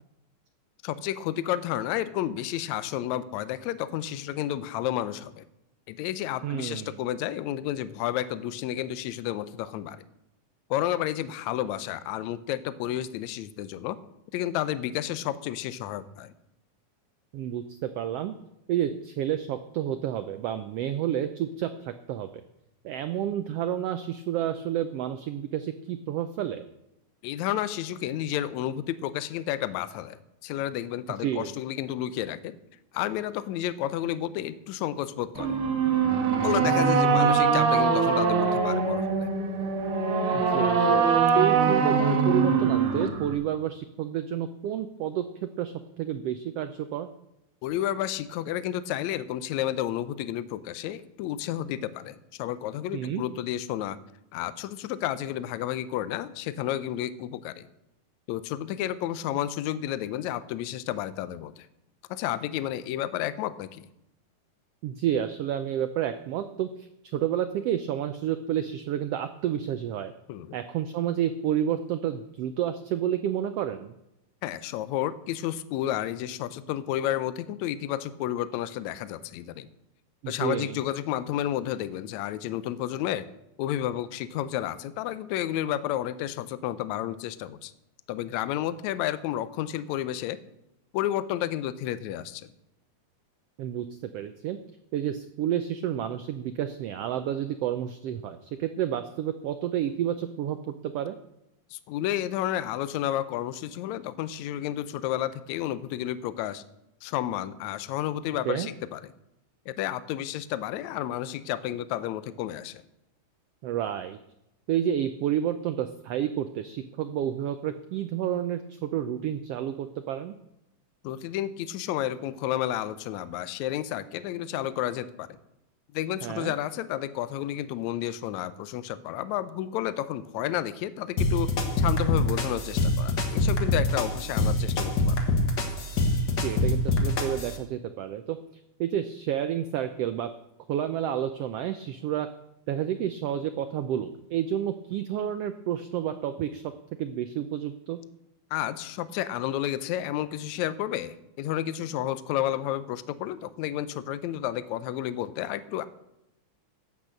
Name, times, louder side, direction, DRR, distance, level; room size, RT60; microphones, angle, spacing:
voice 1, 0.8-5.4 5.9-10.0 10.7-14.0 14.3-16.3 27.2-32.6 32.9-35.6 36.4-39.3 47.6-54.0 54.3-57.7 58.3-61.7 62.1-63.9 70.3-70.6 74.4-79.7 80.3-83.3 83.6-87.7 88.1-90.4 90.9-92.5 101.7-106.6 107.0-109.1 109.7-112.8 121.0-125.4 125.9-131.5 131.8-135.2 148.5-155.9, left 12 dB, 75° left, 14 dB, 1.9 m, -31 dB
voice 2, 6.4-7.0 17.3-18.3 18.7-22.3 22.8-26.6 31.2-31.5 40.3-47.1 52.9-53.2 64.8-66.9 67.1-70.1 70.5-73.9 80.2-80.8 93.6-94.6 94.9-101.2 108.4-108.7 113.6-114.2 114.7-120.3 126.2-126.5 136.4-138.4 138.8-140.3 140.7-142.3 142.7-146.7 147.0-148.0, right 10 dB, 90° right, 10 dB, 1.3 m, -30 dB
sound 1, 35.4-43.3, right 5 dB, 55° right, 1.7 m, -23 dB
sound 2, 131.2-137.6, left 2 dB, 45° left, 1.6 m, -25 dB
12.0 x 8.4 x 7.5 m, 0.86 s
omnidirectional pair, 3.5 m